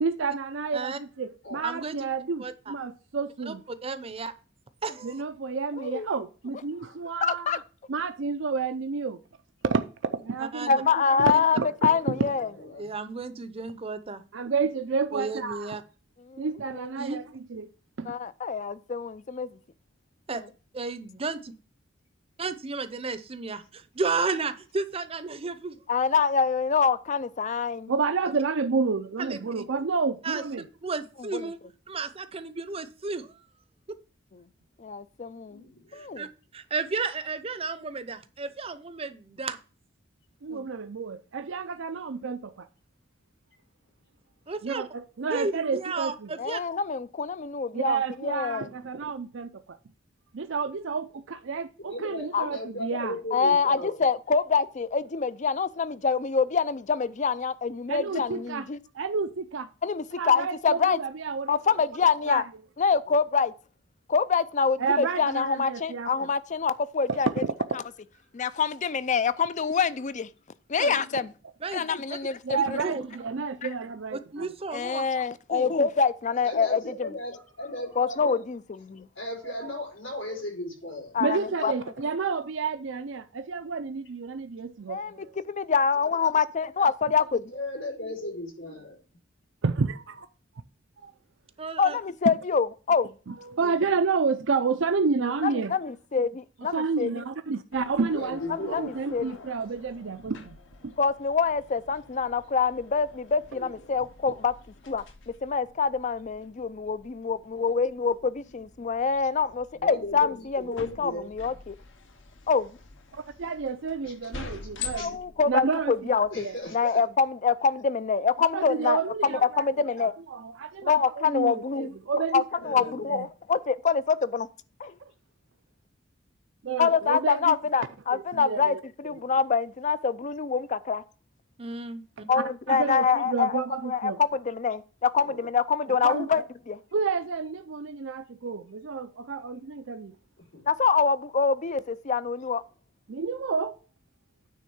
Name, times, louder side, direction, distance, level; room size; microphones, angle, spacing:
voice 1, 0.0-3.6 5.0-7.6 7.9-9.2 9.6-10.9 11.2-11.7 12.1-12.2 14.3-15.8 16.4-17.2 17.5-17.7 18.0-18.1 27.9-30.6 40.4-42.7 44.6-46.3 47.7-49.8 50.3-53.2 57.9-58.6 58.9-59.7 60.2-61.6 62.3-62.4 64.8-66.1 72.4-74.5 79.4-79.7 80.1-80.2 81.2-85.4 89.6-90.3 91.0-91.1 93.3-95.7 96.7-100.6 100.8-101.0 113.1-115.2 115.5-115.9 116.4-116.5 118.5-119.7 120.0-122.4 123.1-123.3 126.6-127.9 128.1-128.8 132.7-134.2 136.0-136.4 136.9-140.2 143.1-143.7, right 5 dB, 75° right, 0.5 m, -30 dB
voice 2, 1.6-2.0 2.4-2.7 3.5-3.6 3.8-4.3 4.8-5.2 10.4-10.7 12.8-14.2 15.1-15.8 17.0-17.2 20.3-20.4 20.7-21.5 22.4-25.8 29.2-29.6 30.2-31.6 31.9-33.4 33.9-34.0 35.9-36.3 36.5-39.6 44.5-44.8 45.3-46.6 70.8-70.9 71.6-72.2 72.8-73.0 74.1-75.0 75.5-75.7 91.6-92.0 93.6-93.7 131.6-132.3, right 4 dB, 30° right, 0.7 m, -33 dB
voice 3, 5.8-6.1 7.2-7.6 10.7-12.5 16.3-16.4 16.7-16.9 18.1-19.5 20.3-20.4 25.9-27.9 31.3-31.4 34.8-35.6 35.9-36.3 40.5-40.6 46.4-48.7 52.3-52.5 53.3-58.8 59.8-61.0 61.5-62.5 62.8-63.5 64.1-67.3 68.3-70.3 70.7-71.3 71.7-72.8 73.6-73.7 74.7-77.1 78.0-79.1 81.1-81.7 84.9-85.2 85.5-87.5 91.8-93.1 95.4-97.1 98.5-99.4 101.0-104.5 104.9-105.0 105.4-111.7 112.5-112.7 114.9-116.5 116.7-119.0 119.3-120.1 120.8-121.9 122.3-124.5 124.8-124.9 126.8-131.0 132.3-136.8 140.7-142.6, left 5 dB, 40° left, 0.5 m, -25 dB
voice 4, 11.9-12.2 12.6-12.9 35.5-35.8 51.8-54.0 70.8-71.2 76.4-78.4 79.1-81.2 87.5-89.0 98.1-99.1 103.5-104.0 109.7-111.3 114.9-115.1 116.3-117.0 122.6-123.1 135.2-135.5 140.4-140.7, left 1 dB, 90° left, 4.9 m, -37 dB
sound 1, 97.7-116.6, left 5 dB, 70° left, 1.2 m, -46 dB
9.4 x 3.7 x 7.0 m
head